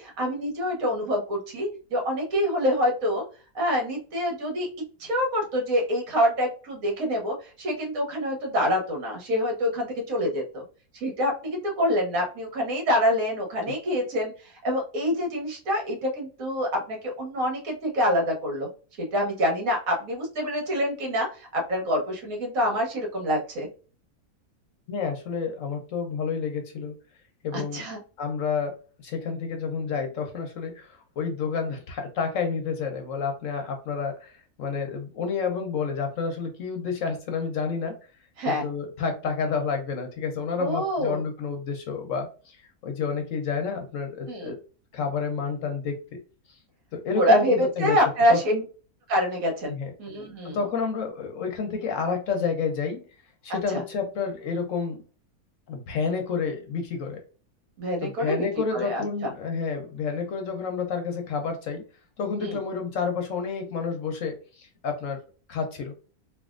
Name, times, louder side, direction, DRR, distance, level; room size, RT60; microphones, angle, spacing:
voice 1, 0.0-3.2 3.5-4.7 5.0-10.6 10.9-18.7 19.0-23.7 27.5-28.0 38.4-38.6 40.6-41.2 44.3-44.5 47.1-48.5 49.1-49.7 50.0-50.6 53.5-53.8 57.8-58.5 58.7-59.3 62.4-62.6, equal, 65° right, 1 dB, 1.5 m, -26 dB
voice 2, 24.9-26.9 27.4-27.8 28.2-28.8 29.0-38.0 38.5-44.6 44.9-46.2 46.9-48.0 48.3-48.6 49.7-49.9 50.4-53.0 53.4-55.0 55.7-57.2 58.0-61.8 62.2-65.2 65.5-65.9, left 5 dB, 65° left, 4 dB, 0.9 m, -30 dB
3.3 x 2.4 x 2.4 m, 0.37 s
omnidirectional pair, 1.6 m